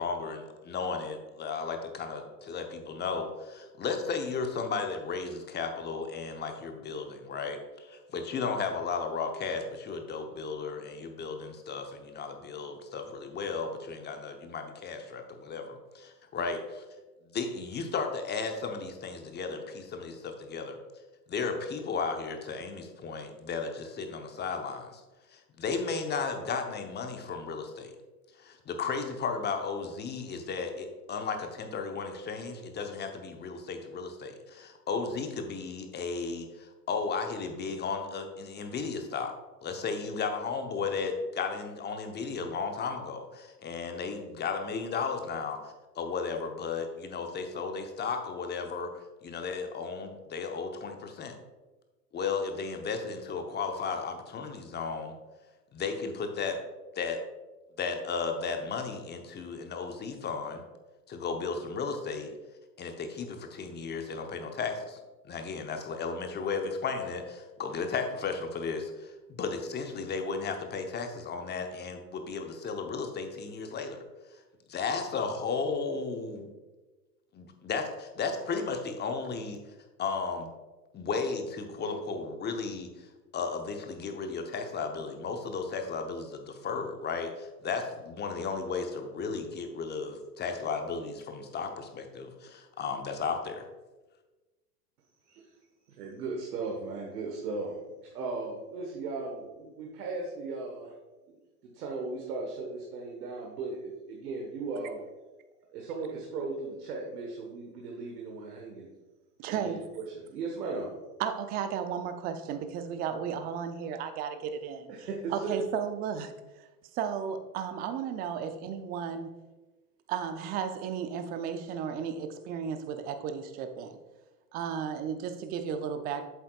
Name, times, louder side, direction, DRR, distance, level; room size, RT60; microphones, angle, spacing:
voice 1, 0.0-16.9 17.3-20.8 21.3-25.0 25.3-27.9 28.4-39.3 39.6-51.4 52.1-55.1 55.7-56.6 56.9-57.2 57.8-60.6 61.1-62.3 62.8-65.0 65.2-74.0 74.7-76.5 77.3-79.6 80.0-80.5 80.9-83.1 83.3-93.6, left 5 dB, 20° left, 5 dB, 0.8 m, -34 dB
voice 2, 96.0-97.8 98.1-100.9 101.3-101.4 101.6-105.0 105.7-108.9 109.5-109.8 110.2-110.9 114.9-115.6, right 3 dB, 70° right, 0 dB, 1.4 m, -37 dB
voice 3, 109.4-109.8 111.2-114.9 115.3-116.3 116.6-116.7 116.9-119.3 120.1-124.0 124.5-126.2, right 7 dB, 20° right, 9 dB, 0.3 m, -34 dB
8.0 x 7.6 x 2.4 m, 1.2 s
hypercardioid pair, 100°, 48 cm